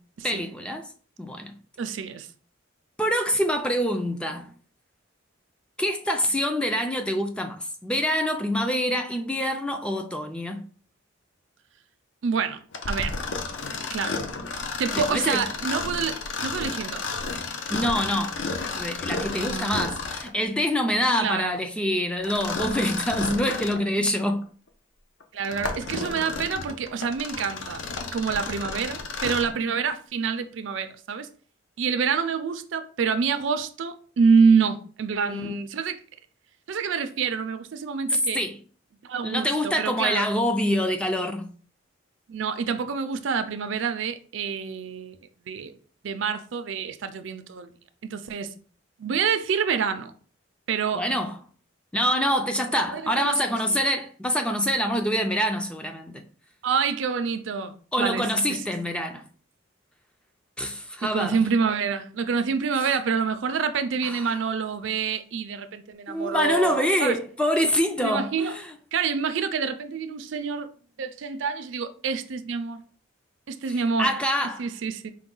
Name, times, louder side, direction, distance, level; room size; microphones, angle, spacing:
voice 1, 0.2-0.9 1.2-1.5 3.0-4.5 5.8-10.6 15.1-15.4 17.7-18.4 18.7-24.4 35.3-35.5 38.3-38.6 39.2-41.5 50.9-51.3 51.9-56.2 57.9-59.2 60.6-61.4 64.0-64.3 66.1-68.7 73.7-74.7, equal, 5° left, 0.3 m, -26 dB
voice 2, 1.8-2.3 12.2-13.2 13.9-14.2 14.8-17.1 19.3-19.9 21.2-21.6 25.3-27.8 28.1-31.3 31.8-36.0 36.7-38.4 39.0-40.3 42.3-45.2 45.5-45.7 46.0-47.7 48.0-48.5 49.0-50.1 50.7-51.1 52.9-53.4 53.7-53.8 56.6-58.6 61.0-67.2 68.0-68.6 68.9-70.7 71.0-72.8 73.5-74.1 74.6-75.1, right 5 dB, 65° right, 0.4 m, -27 dB
Mechanisms, 12.7-20.4 22.2-23.8 24.4-24.5 25.2-29.6, left 4 dB, 65° left, 0.6 m, -32 dB
4.6 x 2.2 x 3.8 m
head